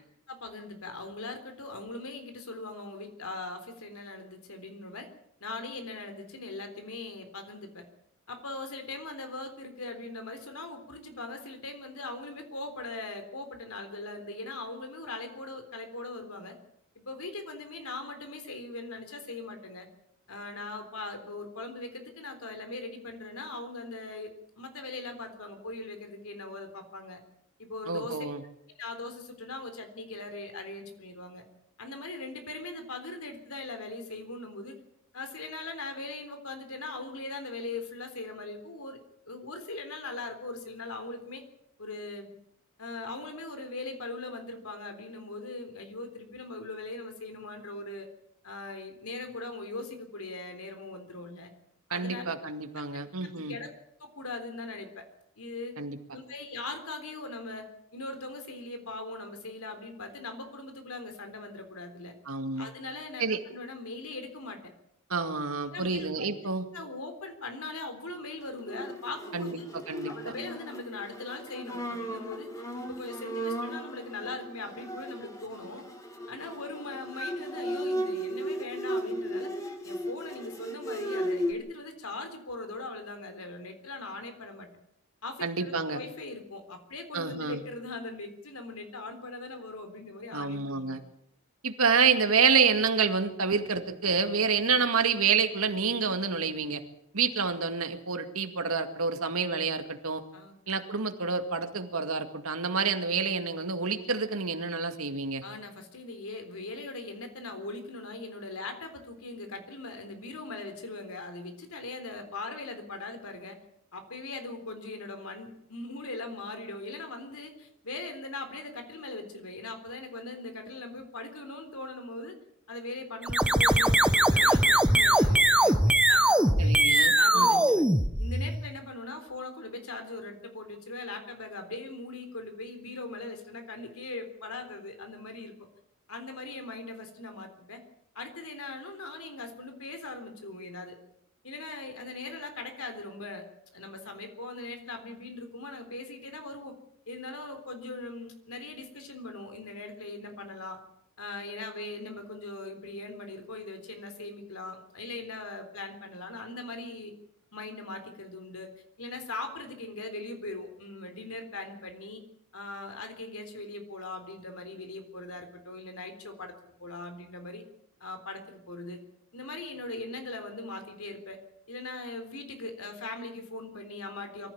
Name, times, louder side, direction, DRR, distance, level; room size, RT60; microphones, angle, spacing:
voice 1, 0.3-5.1 5.4-7.8 8.3-16.6 17.0-19.9 20.3-27.2 27.6-28.3 28.8-31.4 31.8-34.8 35.1-39.0 39.3-41.4 41.8-42.3 42.8-48.1 48.4-51.5 51.9-52.2 52.9-53.0 53.5-53.7 54.0-55.1 55.4-55.8 56.1-57.6 57.9-62.1 62.6-64.7 65.7-66.3 66.7-69.7 70.1-72.5 72.8-75.8 76.3-79.5 79.8-84.7 85.2-91.0 100.3-100.5 105.4-113.6 113.9-122.4 122.7-126.7 127.2-127.8 128.2-135.5 136.1-137.8 138.2-141.0 141.4-143.5 143.7-146.8 147.1-150.8 151.2-157.1 157.5-158.7 159.0-162.2 162.5-167.6 168.0-169.0 169.3-171.4 171.7-174.5, left 2 dB, 80° left, 7 dB, 3.9 m, -40 dB
voice 2, 27.9-28.4 51.9-53.6 55.8-56.0 62.3-62.7 63.2-63.4 65.1-66.6 69.3-70.3 85.4-86.0 87.1-87.6 90.3-91.0 91.6-96.8 97.1-100.2 100.7-105.4 126.6-127.8, right 5 dB, 75° right, 7 dB, 2.2 m, -28 dB
Bowed string instrument, 68.6-81.5, equal, 15° left, 2.6 m, -36 dB
sound 1, 123.2-128.7, right 1 dB, 5° right, 0.9 m, -22 dB
23.0 x 15.0 x 8.8 m, 0.75 s
head